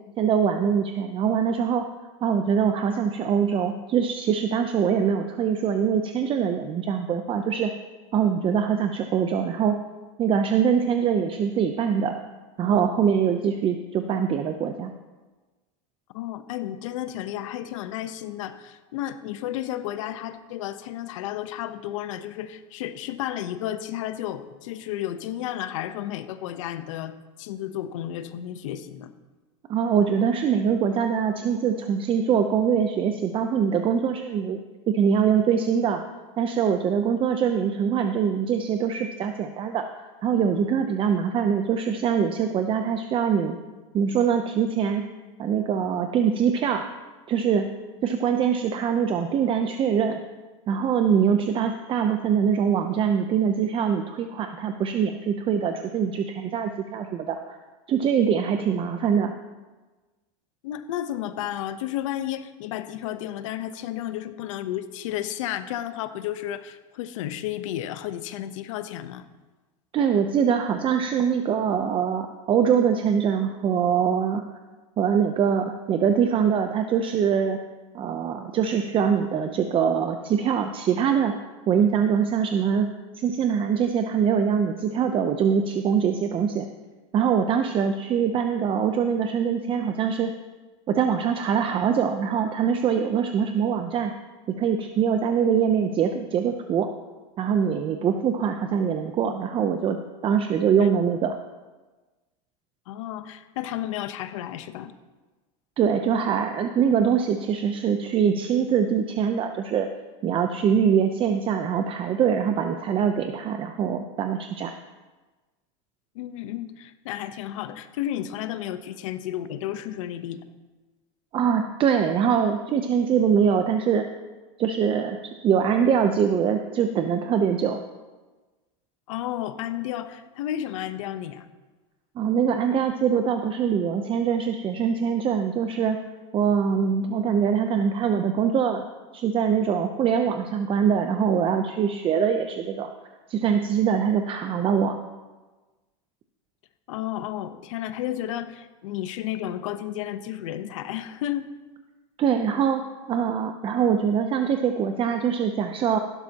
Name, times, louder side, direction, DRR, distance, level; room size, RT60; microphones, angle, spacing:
voice 1, 0.2-1.8 2.2-7.7 8.1-9.8 10.2-12.2 12.6-14.9 29.7-36.0 36.4-39.8 40.2-43.6 43.9-45.0 45.4-46.8 47.3-47.6 48.0-50.2 50.7-57.6 57.9-59.3 69.9-74.4 75.0-77.6 77.9-81.3 81.7-82.9 83.1-86.7 87.1-90.3 90.9-94.1 94.5-96.9 97.4-100.0 100.2-101.3 105.8-109.9 110.2-114.7 121.3-124.1 124.6-127.8 132.2-136.0 136.3-138.8 139.1-142.9 143.3-145.0 152.2-152.8 153.1-156.0, right 7 dB, 30° right, 6 dB, 0.7 m, -23 dB
voice 2, 16.1-29.1 60.6-69.3 100.8-100.9 102.9-104.9 116.1-120.4 129.1-131.5 146.9-151.5, left 12 dB, 75° left, 11 dB, 0.9 m, -32 dB
16.0 x 12.0 x 2.9 m, 1.2 s
supercardioid pair, 125°, 17 cm